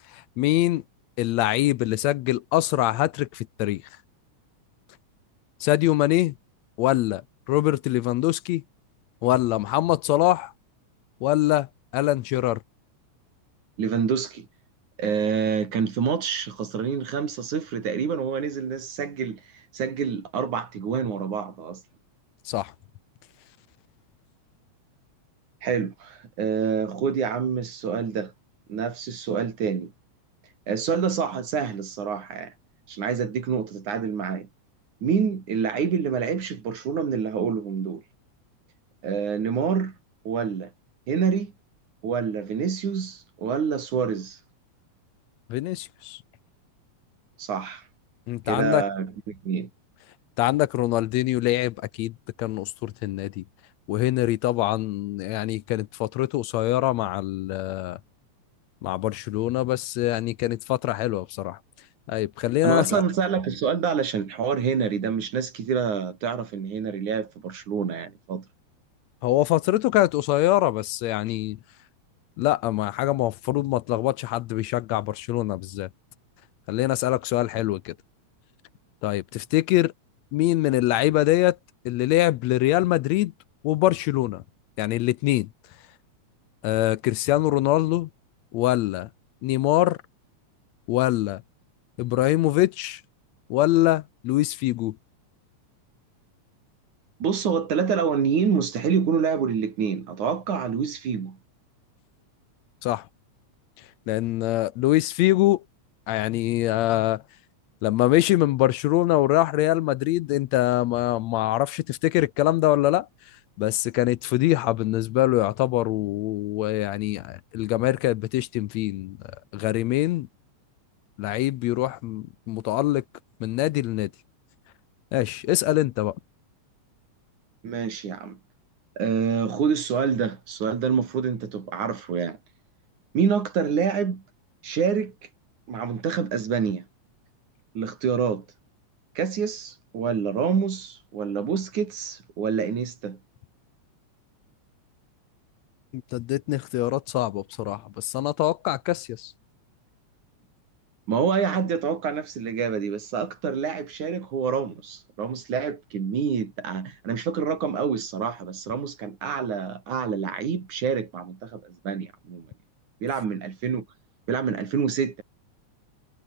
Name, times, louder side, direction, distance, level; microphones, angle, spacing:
voice 1, 0.1-0.8 1.2-3.8 5.6-6.3 6.8-8.6 9.2-10.5 11.2-12.6 22.5-22.7 45.5-46.2 48.3-48.8 50.4-52.1 52.4-53.4 53.9-58.0 58.8-61.6 62.1-63.0 69.2-71.6 72.4-75.9 76.7-78.0 79.0-79.9 80.3-81.6 81.9-83.3 83.6-84.4 84.8-85.5 86.6-88.1 88.5-89.1 89.4-90.0 90.9-91.4 92.0-93.0 93.5-95.0 102.8-103.1 103.8-105.6 106.1-107.2 107.8-113.1 113.6-119.2 119.5-120.3 121.2-123.0 123.4-124.1 125.1-126.2 145.9-149.3, left 16 dB, 80° left, 1.8 m, -24 dB
voice 2, 13.8-14.5 15.0-21.8 25.6-28.3 28.7-29.9 30.7-32.5 32.9-34.5 35.0-38.0 39.0-39.9 40.3-40.7 41.1-41.5 42.0-44.4 47.4-47.9 48.4-49.7 62.6-68.5 97.2-101.4 127.6-128.4 129.0-132.4 133.1-134.2 134.6-135.3 135.7-136.9 137.7-138.4 139.2-143.2 151.1-162.5 163.0-163.9 164.3-165.2, right 6 dB, 85° right, 4.7 m, -27 dB
omnidirectional pair, 3.3 m